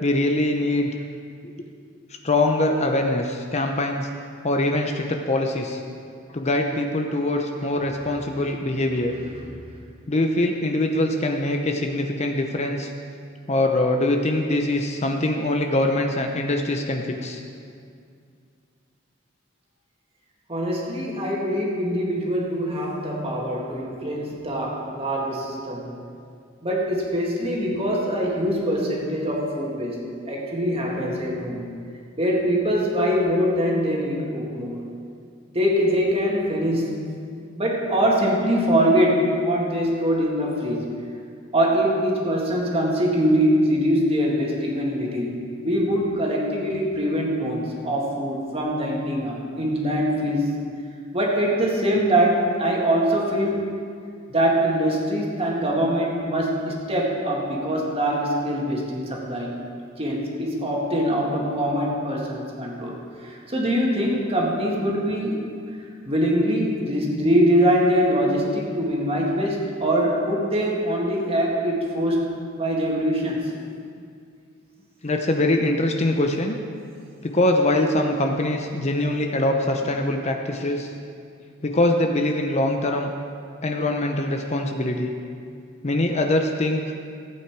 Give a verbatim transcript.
We really need stronger awareness campaigns or even stricter policies to guide people towards more responsible behavior. Do you feel individuals can make a significant difference, or uh, do you think this is something only governments and industries can fix? Honestly, I believe individuals do have the power to influence the larger system, but especially because a huge percentage of food waste actually happens at home, where people buy more than they need, cook more. They, they can finish, but or simply forget what they stored in the fridge. Or if each person's consecutively reduce their waste even little, we would collectively prevent tons of food from the ending up in landfills. But at the same time, I also feel that industries and government must step up because large scale waste in supply chains is often out of common person's control. So do you think companies would be willingly re- redesign their logistic to minimize waste, or would they only act it forced by regulations? That's a very interesting question because while some companies genuinely adopt sustainable practices because they believe in long term environmental responsibility, many others think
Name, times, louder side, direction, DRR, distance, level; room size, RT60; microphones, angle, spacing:
voice 1, 0.0-0.9 1.4-1.5 2.2-4.1 4.4-5.8 6.3-9.1 10.1-12.9 13.5-17.4 75.0-76.6 77.2-80.9 81.6-83.1 83.6-85.1 85.8-86.8, left 1 dB, 35° left, 3 dB, 0.7 m, -23 dB
voice 2, 20.5-25.9 26.6-31.7 32.2-34.9 35.5-37.0 37.6-40.9 41.5-50.5 51.1-53.6 54.3-59.5 60.0-65.4 66.1-72.2 72.6-73.5 80.8-80.9, equal, 30° right, -2 dB, 2.0 m, -23 dB
15.0 x 8.8 x 4.7 m, 2.3 s
head